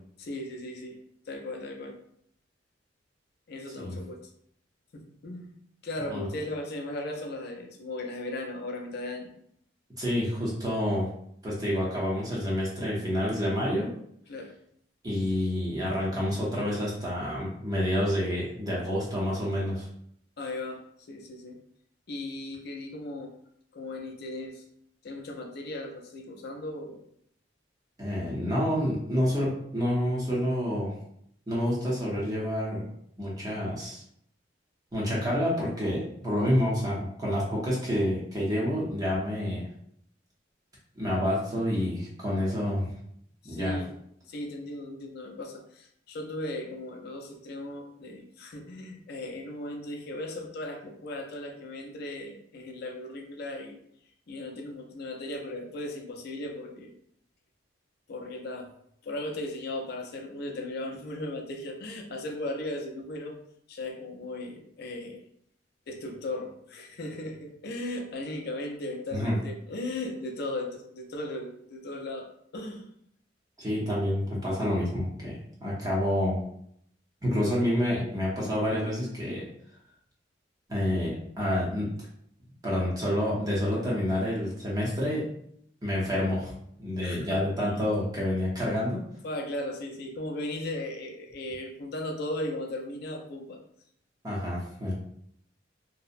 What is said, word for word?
Sí, sí, sí, sí, tal cual, tal cual. Eso estamos Sí. opuestos. Claro, para ustedes las vacaciones más largas son las de, supongo que las de verano, ahora a mitad de año. Sí, justo, pues te digo, acabamos el semestre en finales de mayo Claro. y arrancamos otra vez hasta mediados de, de agosto más o menos. Ahí va, sí, sí, sí. ¿Y qué y cómo, cómo venís? ¿Tenés, tenés muchas materias así cursando? Eh, no, no suelo, no suelo, no me gusta saber llevar muchas, mucha carga porque por lo mismo, o sea, con las pocas que, que llevo ya me, me abasto y con eso ya. Sí, sí, te entiendo, te entiendo, me pasa. Yo tuve como los dos extremos de... eh, en un momento dije, voy a hacer todas las que pueda, todas las que me entre en la currícula y, y anoté un montón de materia, pero después es imposible porque, porque está, por algo está diseñado para hacer un determinado número de materias. Hacer por arriba de ese número ya es como muy eh, destructor. Anímicamente, mentalmente, de todo, de, de todos los- de todos lados. Sí, también me pasa lo mismo, que acabo, incluso a mí me, me ha pasado varias veces que, eh, ah, n- perdón, solo, de solo terminar el semestre me enfermo de ya de tanto que venía cargando. Ah, claro, sí, sí. Como que venís eh, eh, eh, juntando todo y cuando termina, pupa. Ajá,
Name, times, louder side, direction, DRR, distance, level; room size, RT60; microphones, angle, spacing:
voice 1, 0.2-1.0 1.3-2.0 3.5-4.2 4.9-5.6 5.8-9.3 14.3-14.5 20.4-21.6 22.1-23.3 23.7-24.6 25.0-27.0 43.4-43.9 44.3-53.8 54.3-56.9 58.1-58.7 59.0-63.3 63.7-65.2 65.9-72.3 72.5-72.9 87.0-87.8 89.2-93.6, left 1 dB, 55° left, 2 dB, 0.4 m, -37 dB
voice 2, 10.0-11.1 11.4-13.9 15.0-19.9 28.0-30.9 31.5-32.8 33.2-34.0 34.9-39.7 41.0-42.9 43.4-43.8 69.1-69.4 73.6-76.4 77.2-79.4 80.7-81.9 82.6-85.2 85.8-86.5 86.8-89.0 94.2-94.9, left 1 dB, 20° right, -5 dB, 0.6 m, -28 dB
2.6 x 2.0 x 2.4 m, 0.70 s
head